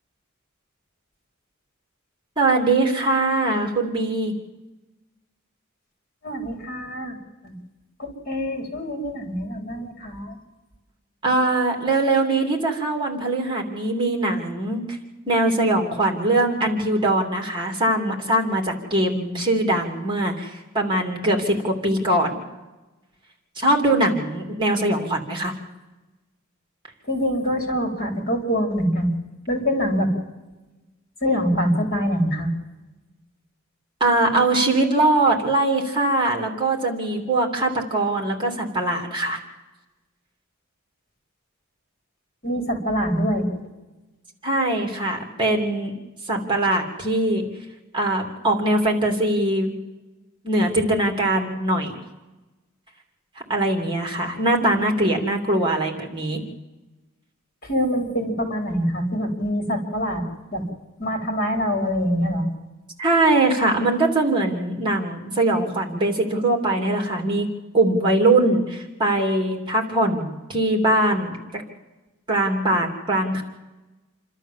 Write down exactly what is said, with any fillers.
สวัสดีค่ะคุณบีสวัสดีค่ะคุณเอช่วงนี้มีหนังแนะนำบ้างไหมคะอ่าเร็วๆนี้ที่จะเข้าวันพฤหัสนี้มีหนังแนวสยองขวัญเรื่อง Until Dawn นะคะสร้างมาสร้างมาจากเกมชื่อดังเมื่อประมาณเกือบสิบกว่าปีก่อนชอบดูหนังแนวสยองขวัญไหมคะจริงๆก็ชอบค่ะแต่ก็กลัวเหมือนกันมันเป็นหนังแบบสยองขวัญสไตล์ไหนคะอ่าเอาชีวิตรอดไล่ฆ่าแล้วก็จะมีพวกฆาตกรแล้วก็สัตว์ประหลาดค่ะ มีสัตว์ประหลาดด้วยใช่ค่ะเป็นสัตว์ประหลาดที่อ่าออกแนวแฟนตาซีเหนือจินตนาการหน่อยอะไรอย่างเงี้ยค่ะหน้าตาน่าเกลียดน่ากลัวอะไรแบบนี้คือมันเป็นประมาณไหนคะคือแบบมีสัตว์ประหลาดแบบมาทำร้ายเราอะไรอย่างเงี้ยเหรอใช่ค่ะมันก็จะเหมือนหนังสยองขวัญเบสิกทั่วๆไปนี่แหละค่ะมีกลุ่มวัยรุ่นไปพักผ่อนที่บ้านกลางป่ากลาง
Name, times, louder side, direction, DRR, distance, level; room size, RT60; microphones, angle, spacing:
voice 1, 2.4-4.3 11.2-15.0 15.3-22.4 23.6-25.5 34.0-39.4 44.4-45.9 46.3-47.4 47.9-49.7 50.4-52.0 53.5-56.4 63.0-67.5 67.7-71.6 72.3-73.4, right 2 dB, 25° right, 2 dB, 2.8 m, -22 dB
voice 2, 6.2-7.1 7.4-7.6 8.0-10.4 27.1-29.1 29.5-30.1 31.2-32.5 42.4-43.5 57.6-60.2 60.5-60.7 61.0-62.5, equal, 45° left, 3 dB, 4.2 m, -24 dB
28.0 x 12.5 x 7.4 m, 1.1 s
head